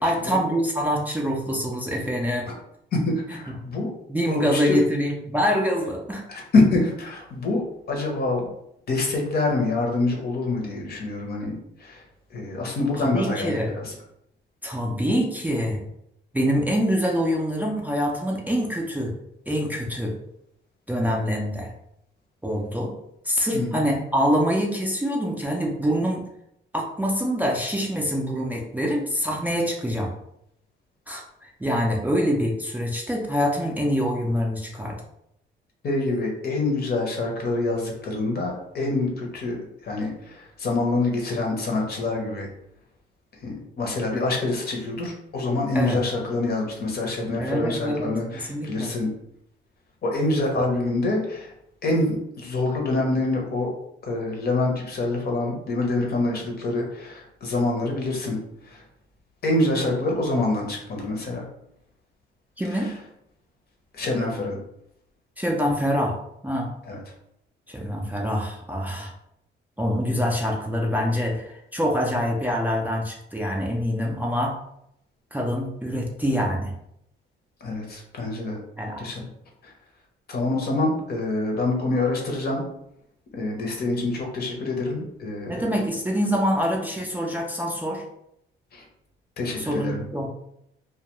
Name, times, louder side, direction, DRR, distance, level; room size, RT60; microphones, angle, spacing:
voice 1, 0.0-2.5 4.1-6.2 13.0-13.8 14.6-15.8 16.3-19.1 19.5-20.1 20.9-21.7 22.4-22.9 23.2-26.2 26.7-30.1 31.1-35.0 45.7-46.0 47.4-48.1 48.3-48.9 62.6-62.9 65.4-66.2 66.4-66.7 67.7-69.1 69.8-74.6 75.3-76.7 78.8-79.0 85.5-88.0 89.6-90.3, equal, 10° right, -2 dB, 0.4 m, -25 dB
voice 2, 2.9-3.9 4.3-4.8 6.3-8.5 8.9-11.5 11.8-12.0 12.3-13.9 23.5-23.8 35.8-42.5 43.4-49.1 50.0-51.5 51.8-53.7 54.0-58.4 58.6-58.8 59.4-61.5 62.7-62.9 63.9-64.6 66.9-67.0 77.6-78.6 79.0-79.2 79.6-79.7 80.3-82.6 83.3-85.6 88.7-88.8 89.4-90.0, left 2 dB, 55° left, 0 dB, 0.7 m, -26 dB
2.2 x 2.2 x 2.9 m, 0.77 s
cardioid pair, 90°, 20 cm